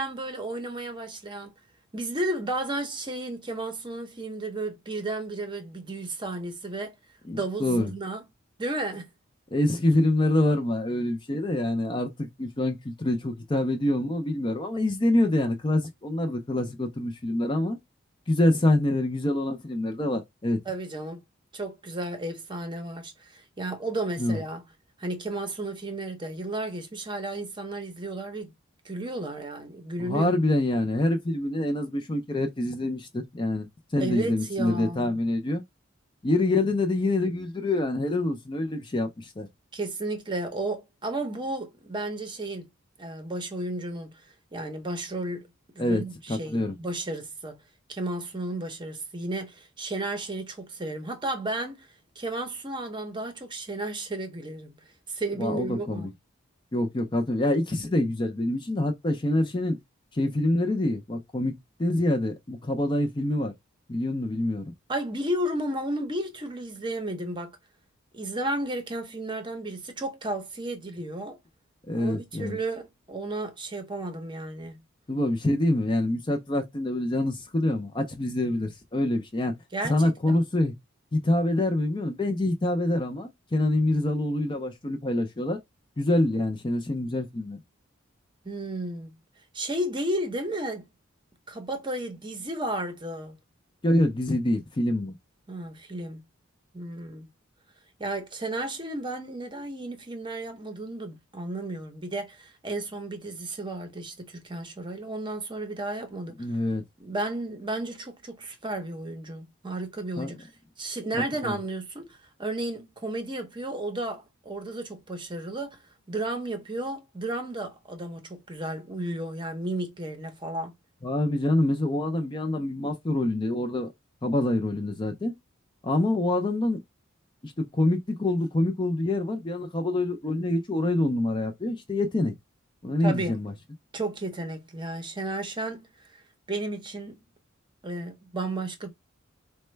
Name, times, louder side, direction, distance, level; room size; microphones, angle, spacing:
voice 1, 0.0-1.5 1.9-6.9 7.3-8.2 8.6-9.1 20.7-21.2 21.5-24.6 25.0-28.5 28.8-30.3 34.0-35.2 39.7-42.7 43.0-44.1 44.5-45.5 45.7-47.6 47.9-51.9 52.2-54.7 55.1-56.1 64.9-67.6 68.1-71.4 71.9-74.8 79.7-80.4 88.4-89.1 89.5-90.8 91.5-93.4 95.5-96.2 96.7-97.3 98.0-106.4 107.0-110.5 110.8-115.8 116.1-120.7 133.0-133.4 133.9-136.2 136.5-137.2 137.8-138.9, right 2 dB, 25° right, 0.7 m, -33 dB
voice 2, 7.3-7.9 9.5-17.8 18.3-20.6 24.2-24.4 30.0-33.7 33.9-35.6 36.2-39.5 45.8-46.0 46.3-46.8 55.4-56.1 56.7-59.8 60.1-63.5 63.9-64.6 71.9-72.6 75.1-79.5 79.9-80.7 81.1-85.6 86.0-87.6 93.8-95.1 106.4-106.8 110.2-110.3 111.1-111.6 121.0-123.9 124.2-125.3 125.8-126.8 127.4-132.3 132.8-133.5, left 1 dB, 25° left, 0.5 m, -26 dB
4.2 x 2.2 x 3.1 m
head